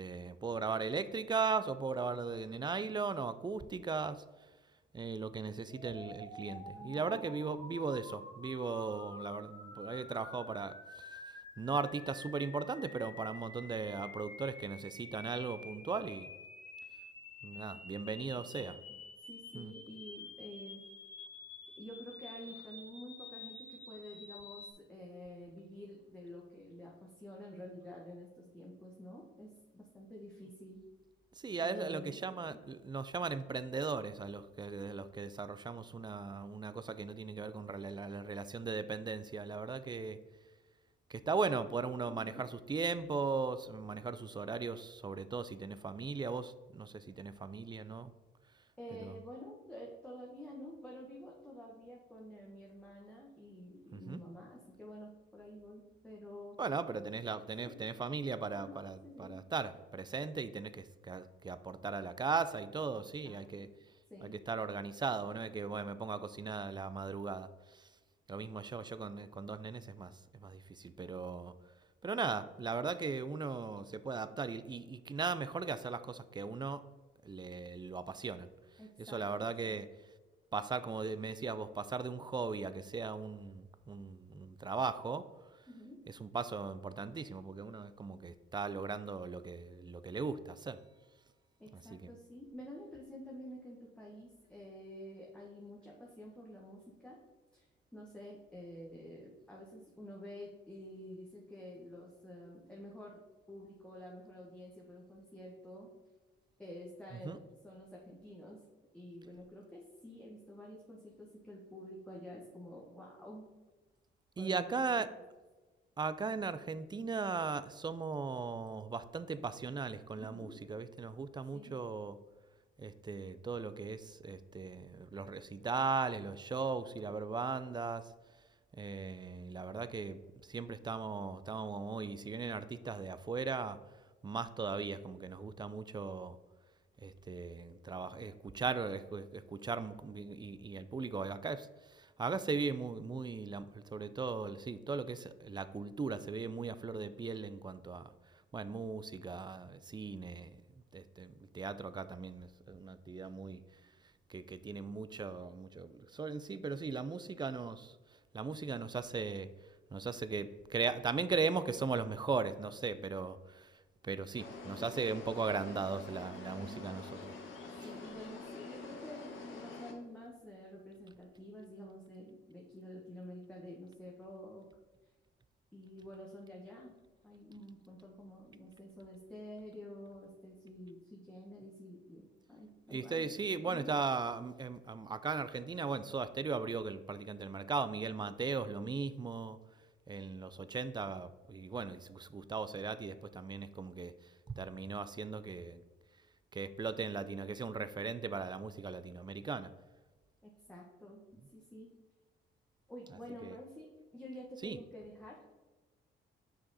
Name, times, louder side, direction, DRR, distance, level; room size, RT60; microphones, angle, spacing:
voice 1, 0.0-4.2 4.9-11.2 11.6-16.3 17.4-18.8 19.5-19.7 31.4-40.2 41.1-48.1 48.9-49.2 53.9-54.2 56.6-63.7 64.2-67.9 68.3-71.5 72.0-76.8 77.2-78.5 79.0-79.9 80.5-85.2 86.1-90.8 91.7-92.1 107.1-107.4 114.4-115.1 116.0-122.2 122.8-128.0 128.7-133.8 134.2-136.4 137.0-148.1 148.5-150.5 150.9-153.6 154.3-158.0 158.3-159.5 159.9-163.8 164.0-167.3 167.8-167.9 182.9-189.6 190.1-195.8 196.5-199.7 203.1-203.6 204.6-204.8, right 4 dB, 20° right, 14 dB, 0.4 m, -38 dB
sound 1, 5.7-24.7, left 2 dB, 45° left, 2.0 m, -50 dB
voice 2, 6.7-7.2 18.3-19.0 19.2-20.8 21.8-30.8 31.6-32.6 42.1-42.4 48.8-56.6 57.6-57.8 58.5-59.3 63.0-63.7 64.1-64.4 78.8-79.8 85.7-86.0 91.6-97.2 97.5-103.2 103.5-105.9 106.6-108.6 108.9-113.5 114.4-115.1 120.2-120.6 121.5-121.7 166.6-167.0 167.8-174.7 175.7-177.0 177.2-183.3 183.6-183.9 200.4-201.2 201.5-201.9 202.9-203.9 204.1-205.4, equal, 5° left, -3 dB, 1.2 m, -50 dB
sound 2, 164.4-169.9, left 3 dB, 75° left, 1.4 m, -47 dB
6.1 x 4.9 x 4.1 m, 1.2 s
cardioid pair, 90°, 20 cm